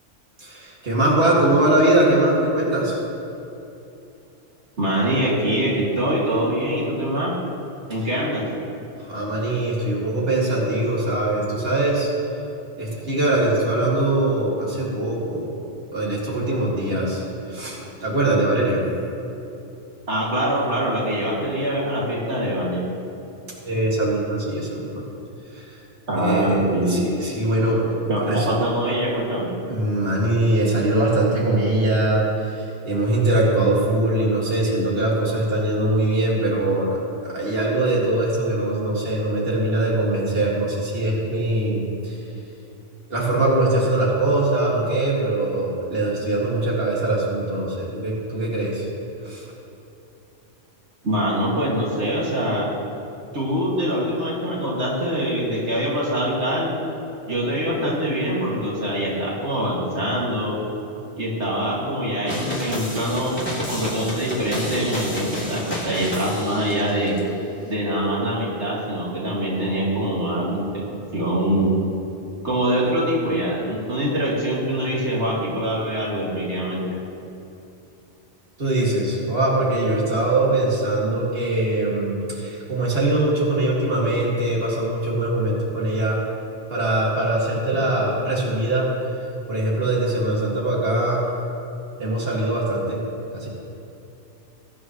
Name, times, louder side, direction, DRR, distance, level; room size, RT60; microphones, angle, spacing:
voice 1, 0.4-3.0 9.0-12.1 12.8-15.6 15.9-18.8 23.7-25.0 25.5-25.7 26.1-27.9 28.2-28.6 29.7-42.1 43.1-48.9 49.2-49.5 78.6-86.2 86.7-88.9 89.5-91.3 92.0-93.0 93.3-93.5, right 1 dB, 55° right, -5 dB, 2.5 m, -22 dB
voice 2, 4.8-7.3 7.9-8.4 20.1-22.8 26.1-27.0 28.1-29.5 51.0-52.7 53.3-56.7 57.3-60.6 61.2-63.4 63.7-67.1 67.7-70.7 71.1-71.8 72.4-76.8, equal, 75° right, -6 dB, 2.5 m, -24 dB
sound 1, 62.3-67.2, equal, 10° left, 3.1 m, -31 dB
21.5 x 10.0 x 3.1 m, 2.8 s
omnidirectional pair, 1.2 m